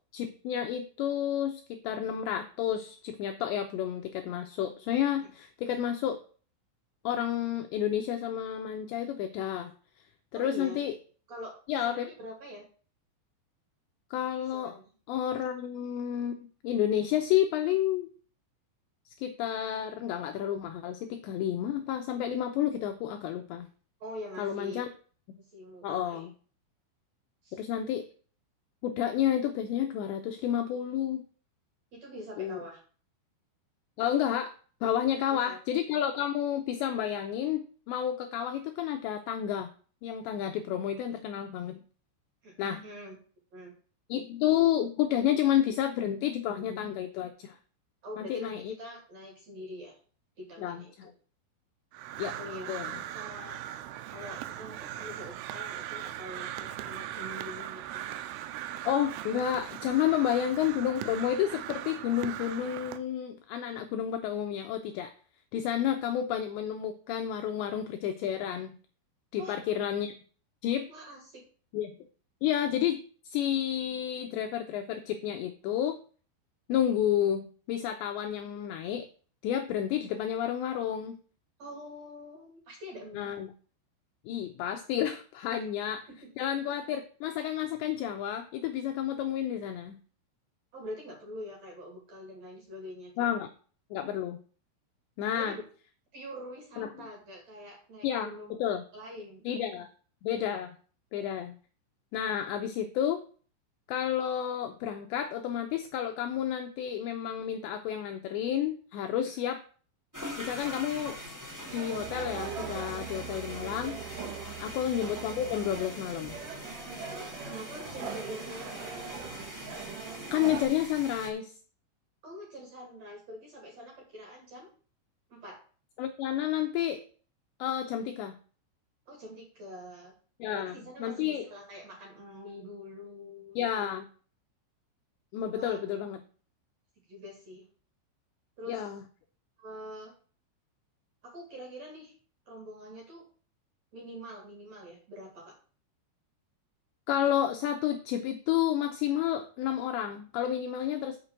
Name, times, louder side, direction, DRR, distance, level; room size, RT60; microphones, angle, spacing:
voice 1, 0.1-6.2 7.0-9.7 10.3-11.0 11.7-12.1 14.1-14.8 15.1-18.1 19.1-23.7 24.4-24.9 25.8-26.3 27.5-28.1 28.8-31.2 32.4-32.6 34.0-34.5 34.8-39.7 40.0-41.8 42.6-42.8 44.1-47.6 48.2-48.7 50.6-50.8 52.2-52.4 52.7-52.9 58.9-65.1 65.5-68.8 69.3-70.2 70.6-70.9 71.7-72.0 72.4-76.0 76.7-79.1 79.4-81.1 83.1-83.5 84.3-86.1 86.4-90.0 93.2-93.5 93.9-94.4 95.2-95.6 96.8-96.9 98.0-98.8 99.5-99.9 100.2-100.8 101.1-101.6 102.1-103.2 103.9-109.6 110.4-111.2 111.7-114.0 114.6-116.4 120.3-121.5 126.0-127.0 127.6-128.4 130.4-130.7 131.0-131.4 133.6-134.1 135.3-136.2 138.7-139.0 147.1-151.2, left 10 dB, 85° left, 6 dB, 2.5 m, -30 dB
voice 2, 10.3-10.8 11.3-12.6 14.5-14.8 24.0-24.9 25.4-26.3 27.4-27.6 31.9-32.8 35.1-35.6 42.4-42.5 42.8-43.2 43.5-43.7 48.0-50.0 50.4-51.1 52.3-52.7 53.1-53.6 54.1-58.1 58.3-58.4 69.4-69.6 70.9-71.4 81.6-83.3 86.4-86.6 90.7-93.3 95.3-95.6 96.1-98.6 98.9-99.4 109.2-109.3 114.5-114.9 117.1-118.8 122.2-124.7 125.3-125.6 129.1-130.1 130.5-133.9 135.5-135.8 137.1-137.6 138.6-138.9 139.6-140.1 141.2-142.2 142.5-143.3 143.9-145.6, equal, 40° right, 0 dB, 3.0 m, -45 dB
Crow, 51.9-63.0, right 12 dB, 85° right, 3.2 m, -39 dB
sound 1, 110.1-121.3, left 1 dB, 20° right, 0.5 m, -43 dB
sound 2, 111.7-120.6, right 6 dB, 70° right, 2.1 m, -41 dB
6.7 x 6.7 x 7.4 m, 0.40 s
omnidirectional pair, 5.9 m